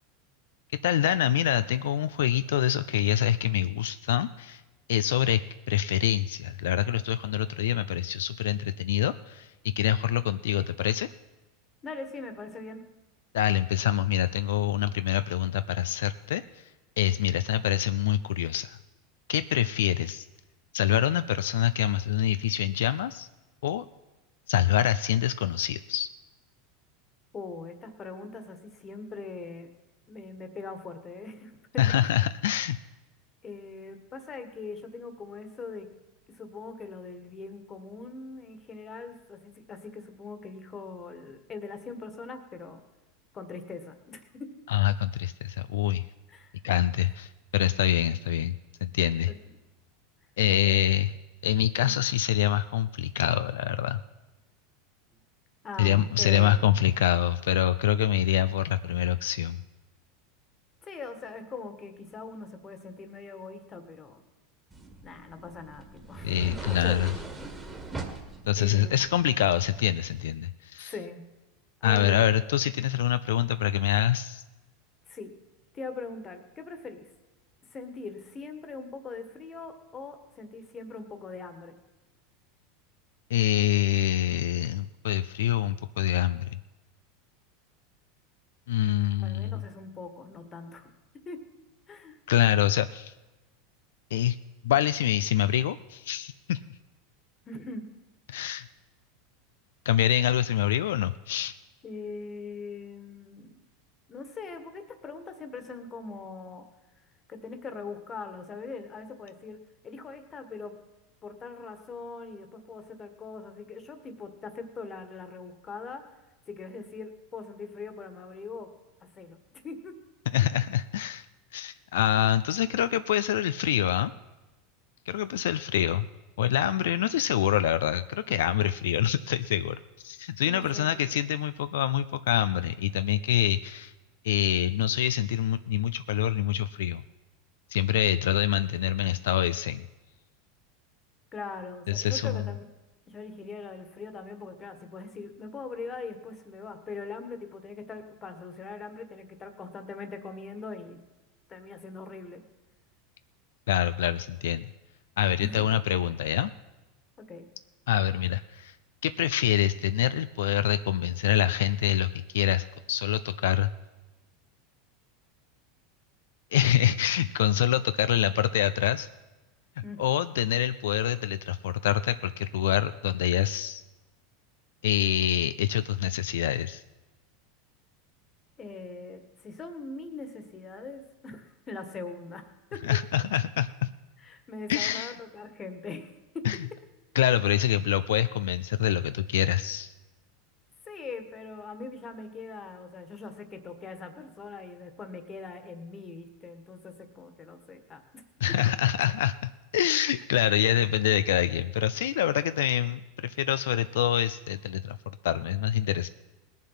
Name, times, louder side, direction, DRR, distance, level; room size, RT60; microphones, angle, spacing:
voice 1, 0.8-4.6 4.9-5.4 5.7-11.1 13.3-16.4 17.0-18.8 19.3-20.3 20.7-23.3 23.6-23.8 24.5-26.1 31.8-32.8 44.7-46.0 46.6-48.6 48.8-49.3 50.4-51.1 51.4-54.0 55.8-59.6 66.2-67.1 68.5-70.9 71.8-74.4 83.3-86.5 88.7-89.6 92.3-93.1 94.1-94.4 94.6-96.6 98.3-98.7 99.9-101.5 120.3-121.3 121.5-124.1 125.1-126.1 126.4-129.8 130.0-133.9 134.2-137.0 137.7-139.9 141.9-142.4 153.7-154.7 155.2-156.5 157.9-158.7 159.0-163.7 166.5-169.1 170.0-173.8 174.8-176.8 182.8-183.9 184.7-185.2 186.4-186.6 187.2-189.9 198.4-205.0 205.2-206.1, left 12 dB, 85° left, 13 dB, 0.3 m, -25 dB
voice 2, 11.8-12.8 27.3-29.7 30.1-32.3 33.4-35.9 36.3-42.8 43.3-44.6 46.3-46.6 49.3-49.4 50.5-50.8 51.8-51.9 55.6-56.6 60.8-64.2 65.0-67.1 68.6-68.9 70.8-71.2 71.8-72.2 75.1-75.3 75.7-77.1 77.7-81.7 89.2-91.5 91.9-92.2 97.5-97.9 101.8-103.6 104.1-106.7 107.3-109.6 109.8-110.7 111.2-116.1 116.5-118.7 119.0-119.4 119.6-120.0 130.4-131.2 141.3-142.6 143.1-151.0 151.5-152.4 155.4-155.7 157.3-157.4 169.8-170.1 178.6-183.0 184.2-186.6 190.8-198.2, left 4 dB, 25° left, 8 dB, 1.5 m, -41 dB
sound 1, 64.7-70.2, right 3 dB, 10° right, 1.8 m, -41 dB
19.0 x 7.2 x 5.6 m, 1.1 s
supercardioid pair, 115°, 0 cm